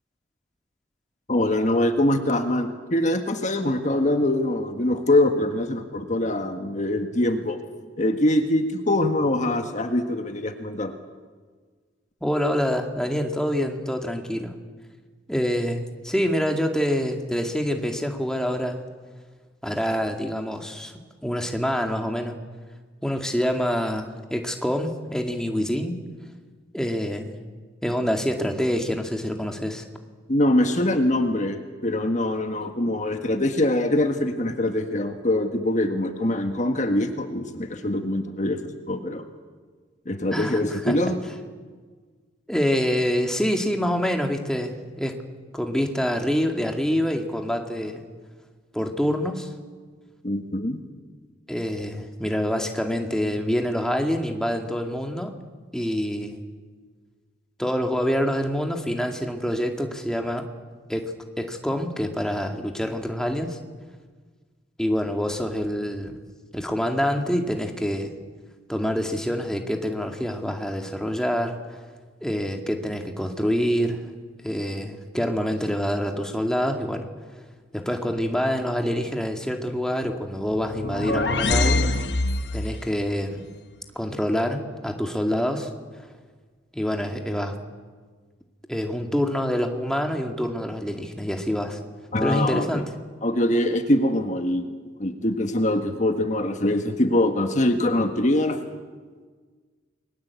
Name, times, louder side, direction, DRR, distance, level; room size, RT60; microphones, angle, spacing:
voice 1, 1.3-7.6 8.0-10.9 30.3-39.2 40.0-41.2 50.2-50.8 92.1-92.8 93.2-94.7 95.0-98.6, left 1 dB, 40° left, 6 dB, 1.7 m, -23 dB
voice 2, 12.2-14.5 15.3-18.8 19.6-20.9 21.2-22.4 23.0-25.9 26.7-27.4 27.8-29.8 40.3-41.0 42.5-45.2 45.5-48.0 48.7-49.5 51.5-55.3 55.7-56.4 57.6-60.5 60.9-63.6 64.8-66.2 66.5-68.1 68.7-71.6 72.2-74.0 74.4-77.1 77.7-81.8 82.5-83.5 84.0-85.7 86.7-87.6 88.7-91.8 92.2-92.9, equal, 5° left, 3 dB, 2.2 m, -26 dB
sound 1, 80.6-82.9, left 2 dB, 60° left, 1.3 m, -24 dB
30.0 x 21.5 x 8.4 m, 1.5 s
head